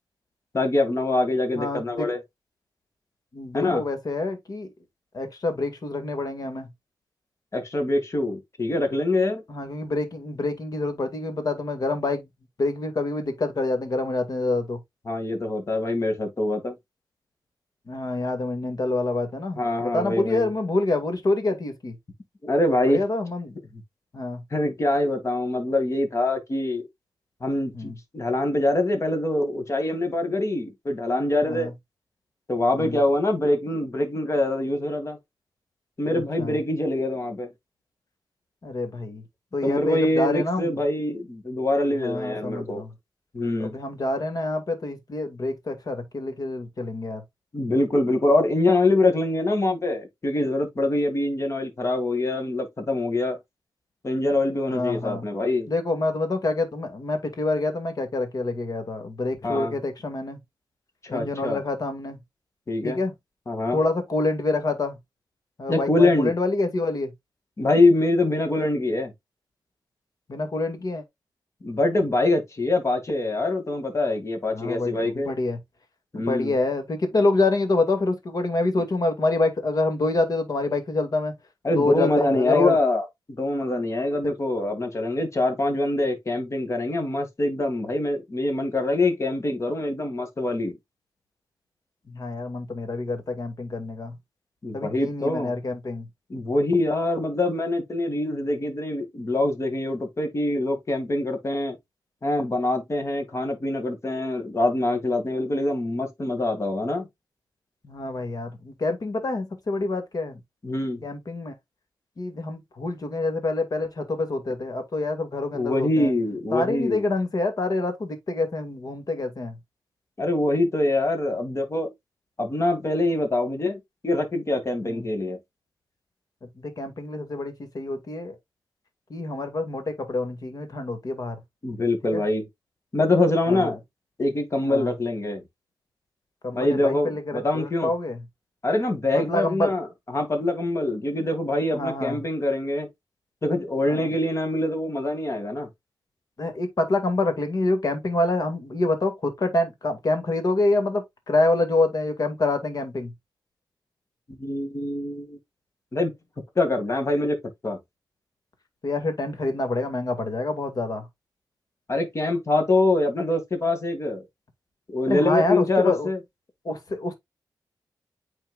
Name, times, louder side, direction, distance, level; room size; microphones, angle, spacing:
voice 1, 0.5-2.2 3.5-3.8 7.5-9.4 15.1-16.8 19.6-20.5 22.4-23.0 24.5-26.9 27.4-31.7 32.5-35.2 36.0-37.5 39.6-42.8 43.3-43.7 47.5-53.4 54.0-55.7 59.4-59.7 61.0-61.6 62.7-63.0 63.5-63.8 65.7-66.3 67.6-69.1 71.6-75.3 76.1-76.5 81.6-83.1 83.4-90.8 94.6-95.5 96.3-101.8 102.2-107.1 110.6-111.0 115.5-117.0 120.2-121.9 122.4-125.4 131.6-132.5 132.9-133.8 134.2-135.4 136.5-137.9 138.6-139.9 140.1-142.9 143.4-145.7 154.4-155.4 155.9-156.1 156.6-157.8 161.9-164.2 164.9-166.2, left 2 dB, 40° left, 2.3 m, -24 dB
voice 2, 1.5-2.1 3.3-4.7 5.1-6.7 9.5-12.3 12.6-14.8 17.9-22.0 22.8-23.5 24.1-24.4 27.7-28.0 31.4-31.7 32.8-33.0 36.1-36.6 38.6-39.2 39.5-40.8 41.9-42.9 43.6-47.2 54.7-55.2 55.7-60.4 61.1-62.2 62.8-63.1 63.7-65.0 65.6-67.1 70.3-71.0 74.5-75.6 76.1-81.3 81.7-82.8 84.2-84.3 92.1-94.1 94.7-96.1 107.8-110.4 111.0-111.5 112.2-116.1 116.5-119.6 124.8-125.1 126.6-128.4 129.1-131.4 132.1-132.2 133.5-133.7 134.6-134.9 136.4-138.2 139.1-139.7 141.7-142.2 143.9-144.1 146.4-153.1 158.8-161.1 165.1-166.1 166.6-167.1, left 2 dB, 55° left, 2.2 m, -27 dB
8.9 x 4.6 x 2.4 m
wide cardioid pair, 85°, 8 cm